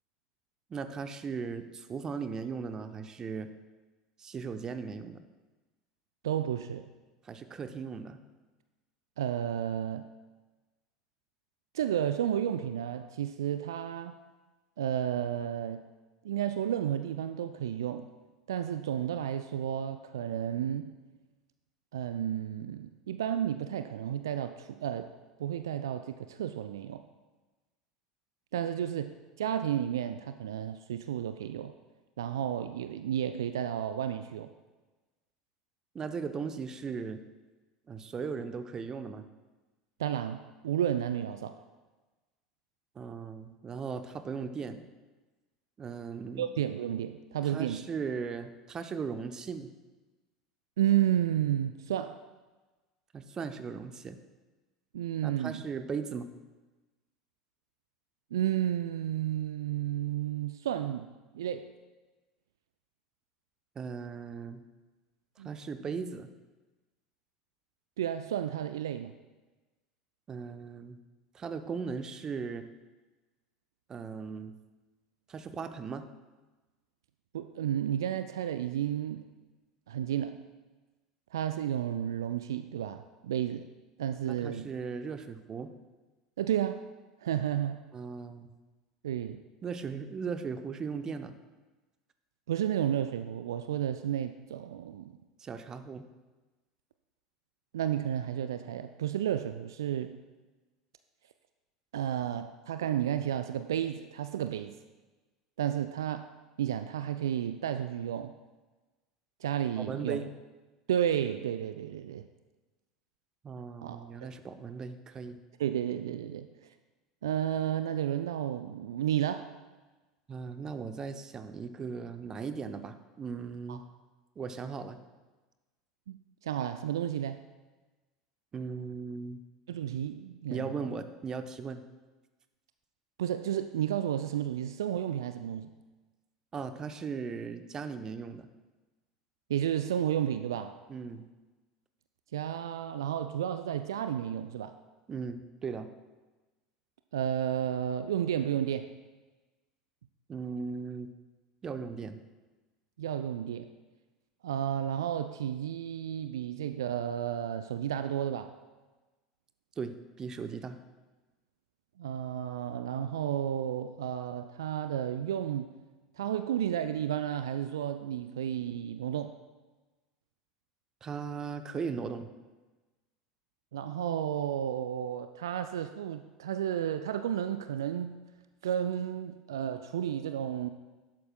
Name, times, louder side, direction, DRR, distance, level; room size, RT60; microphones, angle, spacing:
voice 1, 0.7-3.5 4.2-5.2 7.2-8.2 35.9-37.2 37.9-39.3 43.0-44.8 45.8-46.5 47.4-49.7 53.1-54.2 55.2-56.3 63.8-64.6 65.4-66.3 70.3-71.0 71.3-72.7 73.9-74.5 75.3-76.1 84.3-85.7 87.9-88.5 89.6-91.3 95.4-96.0 109.8-110.3 113.4-115.4 120.3-123.8 124.4-125.0 128.5-129.4 130.5-131.8 136.5-138.5 140.9-141.2 145.1-145.9 150.3-151.1 151.6-152.2 159.8-160.8 171.0-172.3, right 5 dB, 25° right, 9 dB, 0.7 m, -38 dB
voice 2, 6.2-6.9 9.2-10.1 11.7-14.1 14.8-15.9 16.2-18.1 18.5-20.9 21.9-25.1 25.4-27.0 28.5-31.7 32.2-34.5 40.0-41.6 46.4-47.8 50.8-52.2 54.9-55.6 58.3-61.1 61.3-61.7 65.4-65.5 68.0-69.1 77.3-79.3 79.9-80.4 81.3-83.7 84.0-84.7 86.4-86.8 87.2-87.8 89.0-89.4 92.5-95.1 97.7-100.2 101.9-104.8 105.6-106.3 106.6-108.3 109.4-110.2 110.9-112.3 113.8-114.3 115.6-116.5 117.2-119.5 123.7-123.8 126.1-127.4 129.7-130.9 133.2-135.7 139.5-140.8 142.3-144.7 147.1-148.9 153.0-153.7 154.4-158.5 162.0-165.7 166.2-169.3 173.7-178.2 178.6-180.7, right 10 dB, 70° right, 10 dB, 0.3 m, -32 dB
12.0 x 11.0 x 2.2 m, 1.2 s
figure-of-eight pair, 75°, 2 cm